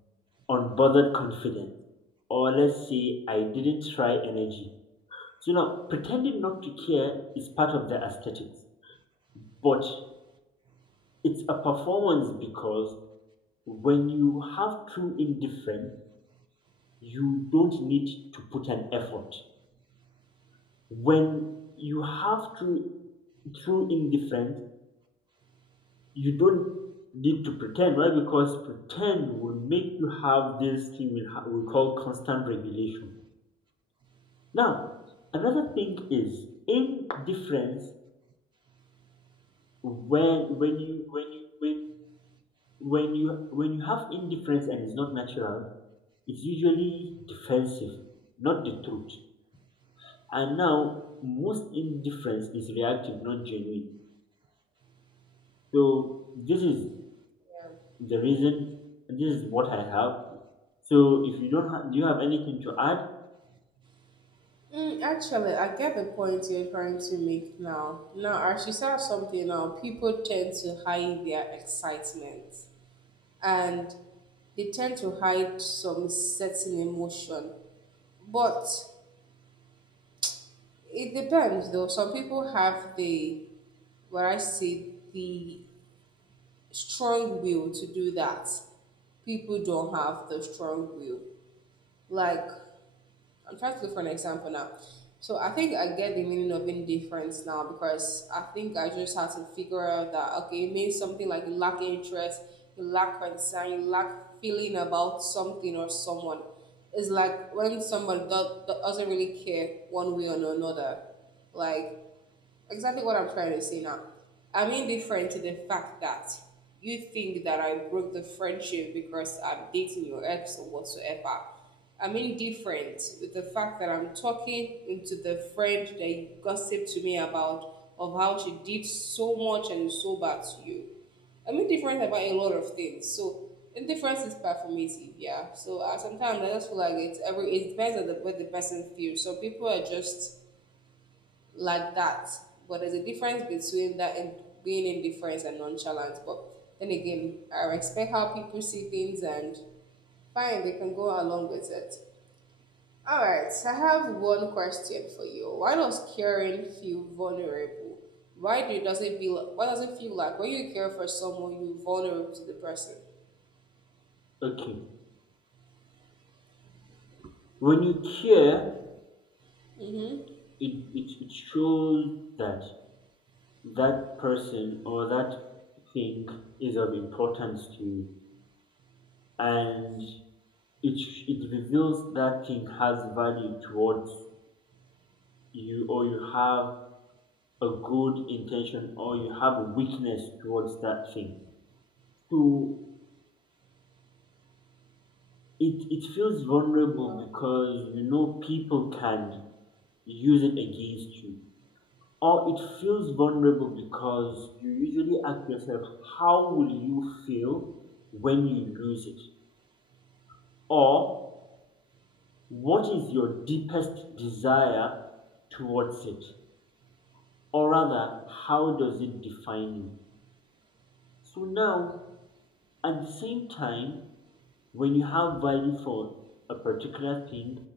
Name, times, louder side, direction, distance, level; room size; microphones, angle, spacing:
voice 1, 0.5-1.7 2.3-4.7 5.1-8.4 8.8-8.9 9.3-10.0 11.2-12.9 13.7-15.9 17.0-19.4 20.9-21.4 21.8-22.8 23.5-24.5 26.2-26.6 27.1-28.6 28.9-33.0 34.5-34.8 35.3-36.4 36.7-37.8 39.8-41.9 42.8-45.6 46.3-47.9 48.4-49.0 50.0-50.9 51.2-53.8 55.7-56.0 56.3-56.8 58.0-58.7 59.1-60.1 60.9-63.0 164.4-164.8 167.6-168.7 170.6-171.0 171.3-172.1 172.4-172.7 173.6-175.2 175.9-178.0 179.4-180.2 180.8-184.0 185.5-186.7 187.6-191.3 192.3-192.7 195.6-199.4 200.1-201.3 202.2-207.6 208.1-209.3 210.7-211.1 212.5-214.9 215.5-216.3 217.5-219.9 221.3-222.0 222.8-224.0 224.7-226.1 226.6-227.6, left 3 dB, 30° left, 0.6 m, -27 dB
voice 2, 64.7-72.4 73.4-73.9 74.6-77.5 78.3-78.8 80.2-80.4 80.9-83.4 84.1-84.9 85.1-85.5 86.7-88.6 89.3-91.2 92.1-92.6 93.5-94.7 95.3-99.4 99.7-102.4 102.8-104.2 104.4-106.4 106.9-111.0 111.5-111.9 112.7-114.0 114.5-116.4 116.8-121.5 122.0-127.6 128.0-130.8 131.5-133.3 133.7-140.1 141.6-142.4 142.7-144.3 144.6-146.4 146.8-149.5 150.4-151.9 153.1-157.9 158.4-163.0 169.8-170.2 196.9-197.2, right 4 dB, 30° right, 0.4 m, -30 dB
5.4 x 2.1 x 3.7 m
cardioid pair, 110°, 17 cm